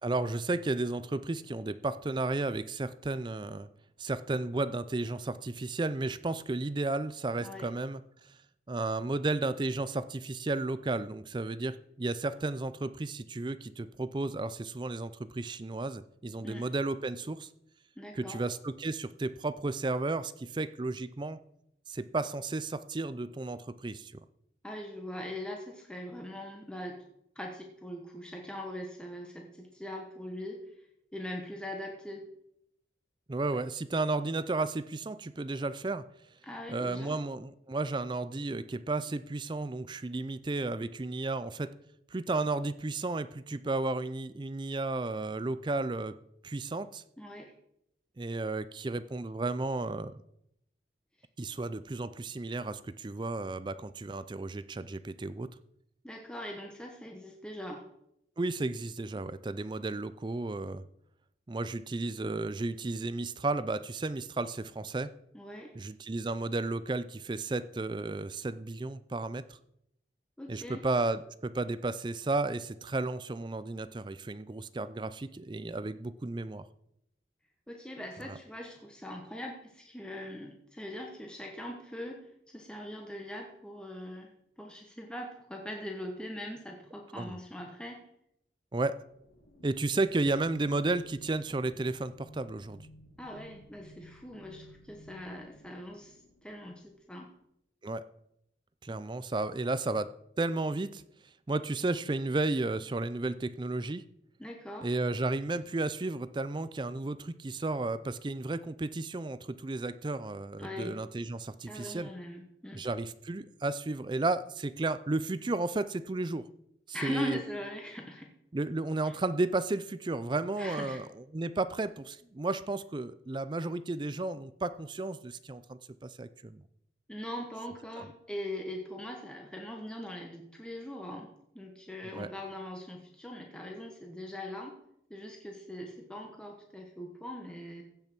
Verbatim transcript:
Alors, je sais qu'il y a des entreprises qui ont des partenariats avec certaines, heu, certaines boîtes d'intelligence artificielle, mais je pense que l'idéal, ça reste quand Ouais. même un modèle d'intelligence artificielle locale. Donc ça veut dire qu'il y a certaines entreprises, si tu veux, qui te proposent, alors c'est souvent les entreprises chinoises, ils ont des Mmh. modèles open source que tu D'accord. vas stocker sur tes propres serveurs, ce qui fait que logiquement, c'est pas censé sortir de ton entreprise, tu vois? Ah oui, je vois et là, ça serait vraiment, bah, pratique pour le coup. Chacun aurait sa sa petite I A pour lui et même plus adaptée. Ouais, ouais, si tu as un ordinateur assez puissant, tu peux déjà le faire. Ah oui, Heu, déjà? moi mon moi j'ai un ordi, heu, qui est pas assez puissant, donc je suis limité avec une I A. En fait, plus tu as un ordi puissant et plus tu peux avoir une I une I A, heu, locale, heu, puissante Ouais. et heu, qui réponde vraiment, heu, qui soit de plus en plus similaire à ce que tu vois, heu, bah, quand tu vas interroger ChatGPT ou autre. D'accord et donc ça, ça existe déjà? Oui, ça existe déjà, ouais. Tu as des modèles locaux, heu, moi j'utilise, heu, j'ai utilisé Mistral. Bah, tu sais, Mistral, c'est français. Ouais. J'utilise un modèle local qui fait sept heu, sept billions de paramètres et je peux OK. pas je peux pas dépasser ça et c'est très lent sur mon ordinateur. Il faut une grosse carte graphique et avec beaucoup de mémoire. OK, bah, ça, Voilà. tu vois, je trouve ça incroyable parce que, hem, ça veut dire que chacun peut se servir de l'I A pour, heu, pour je sais pas, pourquoi pas développer même sa propre Clairement. invention après? Ouais, et tu sais qu'il y a même des modèles qui tiennent sur les téléphones portables aujourd'hui? Ah ouais, bah, c'est fou. Moi, je trouve que ça ça avance tellement vite, ça. Ouais, clairement, ça et là, ça va tellement vite. Moi, tu sais, je fais une veille, heu, sur les nouvelles technologies D'accord. et heu, j'arrive même plus à suivre tellement qu'il y a un nouveau truc qui sort, heu, parce qu'il y a une vraie compétition entre tous les acteurs, heu, de Ouais, l'intelligence carrément artificielle. même. Mmh. J'arrive plus à suivre et là, c'est clair, le futur, en fait, c'est tous les jours. Non, mais c'est C'est vrai. le le on est en train de dépasser le futur. Vraiment, heu, on n'est pas prêt pour ce moi, je pense que la majorité des gens n'ont pas conscience de ce qui est en train de se passer actuellement. Non, pas C'est encore total. et et pour moi, ça va vraiment venir dans la vie de tous les jours, hein. Donc heu, on Ouais, parle d'invention future, mais tu as raison, c'est déjà là. C'est juste que c'est c'est pas encore tout à fait au point, mais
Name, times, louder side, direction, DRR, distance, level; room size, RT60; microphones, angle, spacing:
voice 1, 0.0-3.7 4.0-8.0 8.7-17.5 18.1-21.4 21.9-24.1 33.3-36.0 36.7-41.7 42.1-46.1 46.4-47.0 48.2-50.2 51.4-55.5 58.4-60.8 61.5-65.1 65.7-69.4 70.5-76.7 78.2-78.4 87.1-87.4 88.7-89.0 89.6-92.9 97.8-98.0 98.8-100.1 100.4-101.0 101.5-104.0 104.8-112.1 112.7-116.4 116.9-117.4 118.5-126.6 128.0-128.1 132.1-132.3, right 2 dB, 25° right, 14 dB, 0.4 m, -33 dB
voice 2, 18.0-18.4 24.6-27.0 27.3-30.6 31.1-32.3 36.4-37.2 47.2-47.5 56.0-57.8 65.3-65.7 70.4-70.9 77.7-88.0 93.2-97.3 104.4-104.9 110.6-111.0 111.6-112.8 116.9-118.3 119.1-119.2 120.6-121.0 127.1-131.3 131.5-134.8 135.1-137.8, left 1 dB, 5° left, 1 dB, 1.1 m, -41 dB
sound 1, 89.0-97.3, equal, 55° left, 2.3 m, -56 dB
16.0 x 5.7 x 6.0 m, 0.77 s
head